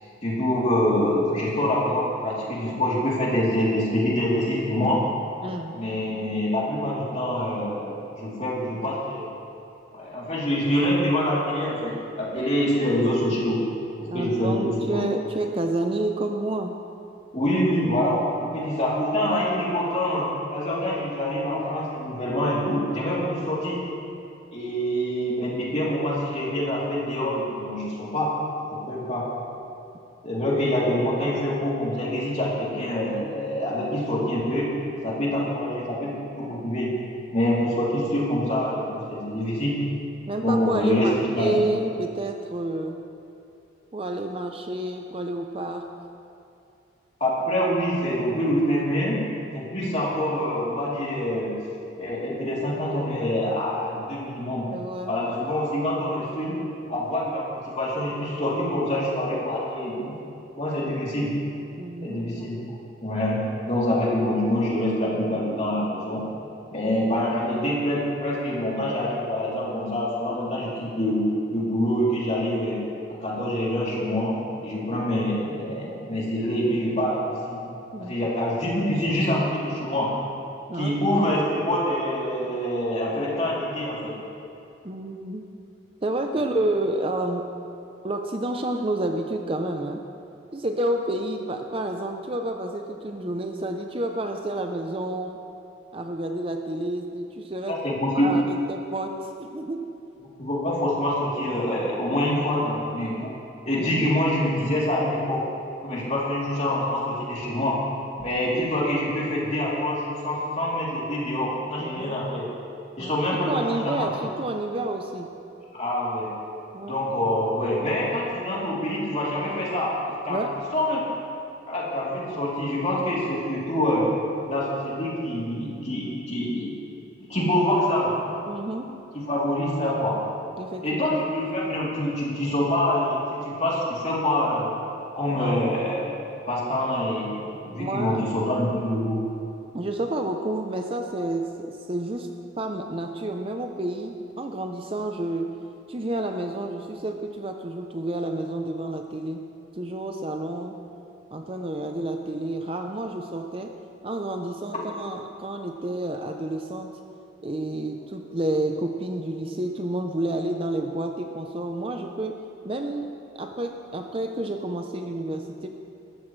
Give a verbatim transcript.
Surtout que je sors là dehors pour pratiquer du sport. Je peux faire des, des, des petits exercices du monde, Mhm. mais la plupart du temps, euh, je fais, je passe. euh, ouais, en fait, je, je dirais que devant la télé, en fait. La télé et sur les réseaux sociaux. C'est ce que Ah, je fais le plus donc, tu souvent. es, tu es casanier comme moi. Oui, oui, voilà, on peut dire ça. Pourtant, à une époque, quand, par exemple, quand je- j'arrive en France nouvellement et tout, j'aimais beaucoup sortir. Et mais depuis un moment, si j'ai rien à faire dehors et tout, non, je ne sors pas. Je ne peux pas. C'est vrai qu'il y a des moments quand il fait beau comme ça, que si tu as quelqu'un euh, avec qui sortir un peu, ça peut t'encourager, ça peut te te motiver. Mais pour sortir seul comme ça, non, c'est c'est difficile. Même pas pour Donc, je aller reste chez moi. marcher, peut-être euh, pour aller marcher, pour aller au parc. Après, oui, c'est, on peut le faire, mais c'est plus encore, euh, on va dire, euh, euh, intéressant quand on est à deux minimum. C'est vrai. Voilà, souvent aussi, quand on est seul, avoir de la motivation et puis sortir comme ça, juste avec parler et tout, moi, c'est difficile. C'est Mhm. difficile. Ouais. Donc, ça fait que bon, du coup, je reste la plupart du temps à la maison. Mais en réalité, presque, presque bon, quand j'arrive, par exemple, comme ça, souvent, même quand je quitte le, le boulot et que j'arrive euh, à quatorze heures chez moi, je prends mes, mes élèves et puis je pars ici. Parce qu'il y a qu'à juste ici, juste à côté de chez moi, qui Ah, ouvre ses portes, euh, en fait, quand l'été, en fait. mhm. C'est vrai que le, euh, l'Occident change nos habitudes quand même, hein. Si c'était au pays, par, par exemple, tu vas pas passer toute une journée, ça dit, tu vas pas rester à la maison à regarder la télé, tu Ça, serais c'est quelque part possible. avec tes potes. Il ne faut pas forcément sortir euh, au moins une fois dans l'année et tout. Et dis que moi, je me disais ça à une époque. Mais je ne vais pas faire un jour sans, sans sortir de chez moi. Mais dis-toi que je peux faire deux à trois jours sans, sans mettre les pieds dehors, quand j'ai rien à faire. Ils sont Ouais, même surtout pas en sortis dans hiver, ma surtout en hiver aussi. Ah ouais. Ouais. Donc, euh, ouais. Mais quand tu rentres au pays, tu ne vas jamais faire ça. T'as Ouais. l'impression même. Ah, t'as envie de sortir. Je pense que c'est surtout euh, la société qui, qui, qui, qui provoque ça, Mhm. qui favorise ça, quoi. Et toi, tu Effectivement. préfères, euh, tu, tu, tu sors pas, euh, tu, tu passes, tu fais quoi euh, comme euh, passe-temps et vu que bon, tu Moi, sors pas beaucoup. je ne sais pas beaucoup, mais ça, c'est, c'est c'est juste pas ma nature. Même au pays, en grandissant, je, tu viens à la maison, je suis celle que tu vas toujours trouver à la maison devant la télé. Toujours au salon, en train de regarder la télé. Rarement je sortais. En grandissant, quand, quand on était adolescente et toutes les copines du lycée, tout le monde voulait aller dans les boîtes et consorts. Moi, je peux, même après, après que j'ai commencé l'université,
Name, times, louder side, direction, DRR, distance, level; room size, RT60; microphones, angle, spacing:
voice 1, 0.2-5.0 5.7-9.2 9.9-13.6 14.0-15.0 17.3-23.8 24.5-28.3 28.7-29.3 30.2-34.7 35.0-36.9 37.3-39.8 40.4-41.7 47.2-49.2 49.5-51.5 52.0-54.7 55.1-56.6 56.9-60.1 60.6-61.3 62.0-66.3 66.7-72.8 73.1-77.6 78.0-80.1 80.7-84.1 97.7-98.3 100.4-103.3 103.6-105.4 105.8-107.8 108.2-112.4 113.0-114.1 115.7-116.3 116.8-119.9 120.3-120.4 120.7-121.0 121.7-124.1 124.5-126.7 127.3-128.1 129.1-130.2 130.8-134.7 135.1-136.2 136.5-139.2, left 1 dB, 35° left, -6 dB, 3.2 m, -25 dB
voice 2, 5.4-5.8 14.1-16.8 40.3-43.0 43.9-45.9 54.7-55.1 61.8-62.2 77.9-78.1 80.7-80.9 84.8-85.4 86.0-87.5 88.0-90.0 90.5-95.4 95.9-97.8 98.1-99.9 103.8-104.2 111.8-112.2 113.0-115.3 116.7-117.0 120.3-120.6 128.5-128.9 130.6-131.2 135.4-135.7 137.8-138.2 139.7-142.3 142.6-145.6 145.9-149.5 149.7-150.8 151.3-153.8 154.0-157.0 157.4-165.7, right 1 dB, 30° right, 4 dB, 0.6 m, -29 dB
20.0 x 13.5 x 3.2 m, 2.7 s
head